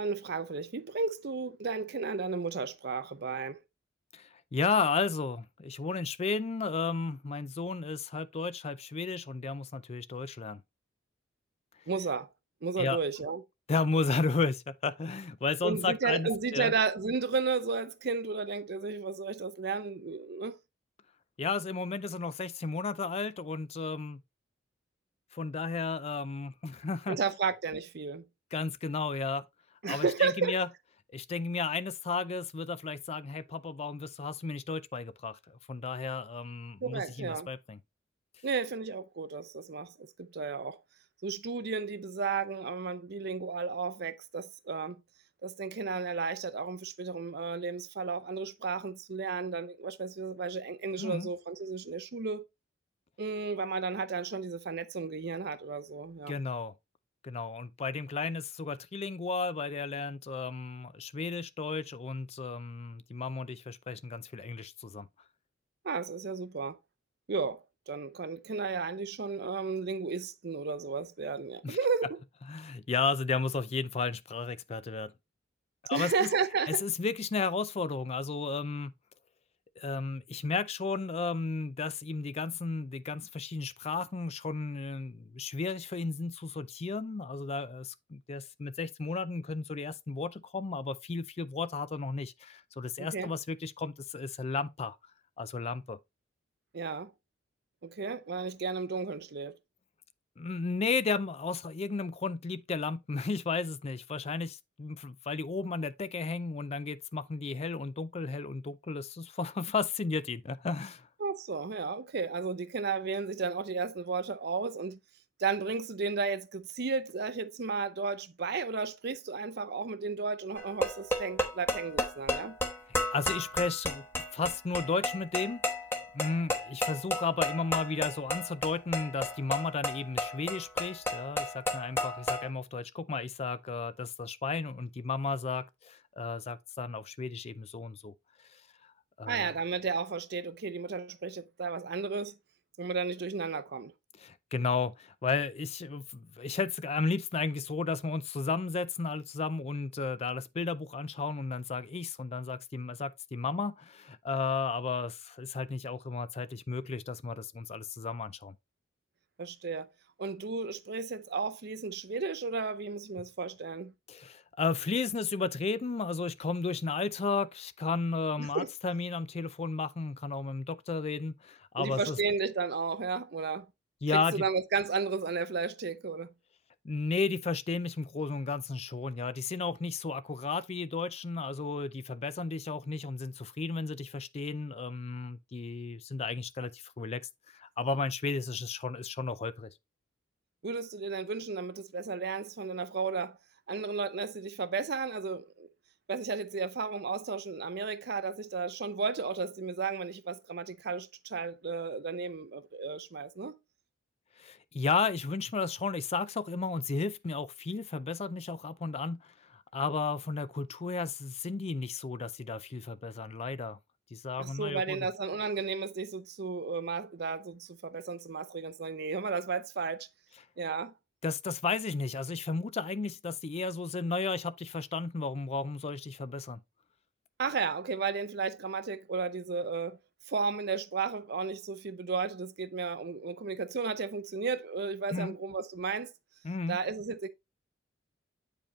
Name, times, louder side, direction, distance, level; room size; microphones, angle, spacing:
voice 1, 0.0-3.6 11.9-12.3 12.6-13.4 15.6-20.6 27.1-28.2 29.8-30.6 36.8-37.5 38.4-40.8 41.2-45.0 45.4-52.4 53.2-56.3 65.8-66.8 67.3-72.2 75.9-76.8 93.0-93.3 96.7-97.1 97.8-99.5 111.2-115.0 115.4-122.6 139.3-142.3 142.8-143.9 159.4-159.9 160.2-163.9 168.4-168.7 171.8-173.7 174.1-176.3 190.6-193.4 193.7-195.7 196.1-203.5 214.4-220.1 220.6-220.9 227.4-230.0 230.3-236.1 236.7-237.3, right 5 dB, 55° right, 0.6 m, -33 dB
voice 2, 4.1-10.6 12.8-13.0 13.7-16.7 21.4-24.2 25.3-27.2 28.5-29.4 29.9-30.7 31.1-37.8 51.0-51.3 56.3-56.7 57.2-65.1 71.6-71.8 72.5-75.1 75.8-76.3 76.8-78.9 79.8-95.0 95.4-96.0 100.4-111.1 123.1-124.0 124.3-125.6 126.1-138.1 138.5-138.6 139.2-139.5 144.2-158.6 164.1-172.2 174.0-174.4 176.8-187.2 187.5-189.7 204.4-213.8 214.1-215.1 221.2-226.6 235.1-235.3 236.4-236.8, left 4 dB, 35° left, 0.4 m, -33 dB
sound 1, 120.6-132.5, left 1 dB, 10° left, 1.1 m, -33 dB
8.7 x 4.9 x 3.1 m
head